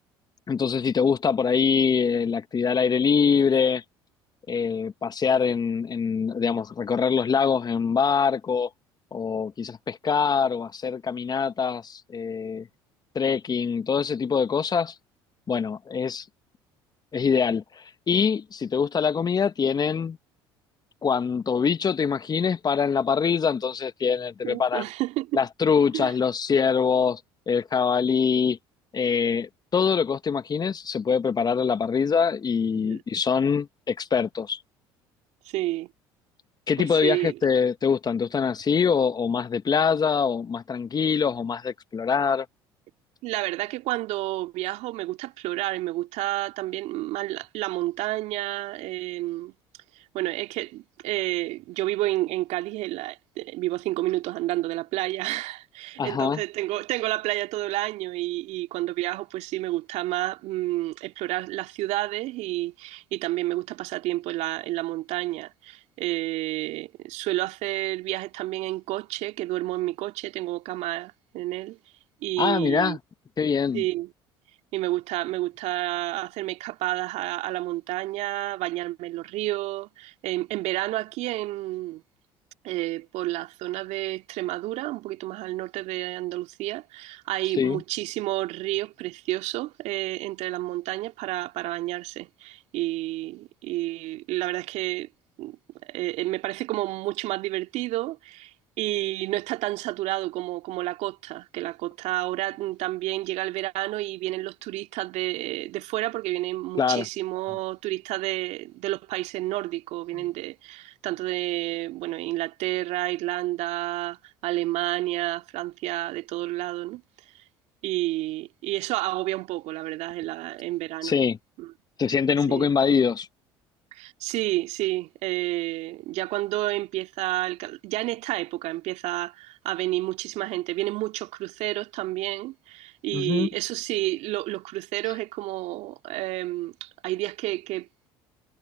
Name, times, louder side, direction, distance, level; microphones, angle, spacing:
voice 1, 0.5-3.8 4.5-8.7 9.1-12.7 13.1-14.9 15.5-16.2 17.1-20.2 21.0-24.8 25.3-27.2 27.5-28.6 28.9-34.6 36.7-42.5 56.0-56.4 72.4-73.0 73.4-73.8 87.6-87.8 106.8-107.0 121.0-121.4 122.0-123.3 133.1-133.5, left 6 dB, 30° left, 1.2 m, -24 dB
voice 2, 24.4-25.4 25.9-26.1 32.7-33.0 35.4-35.9 36.8-37.4 43.2-49.5 49.9-71.8 72.2-73.0 73.7-74.1 74.7-82.0 82.6-95.1 95.4-117.0 117.3-117.4 117.8-121.1 121.6-121.7 122.5-122.7 123.9-138.1, right 17 dB, 65° right, 2.5 m, -30 dB
hypercardioid pair, 65°, 13 cm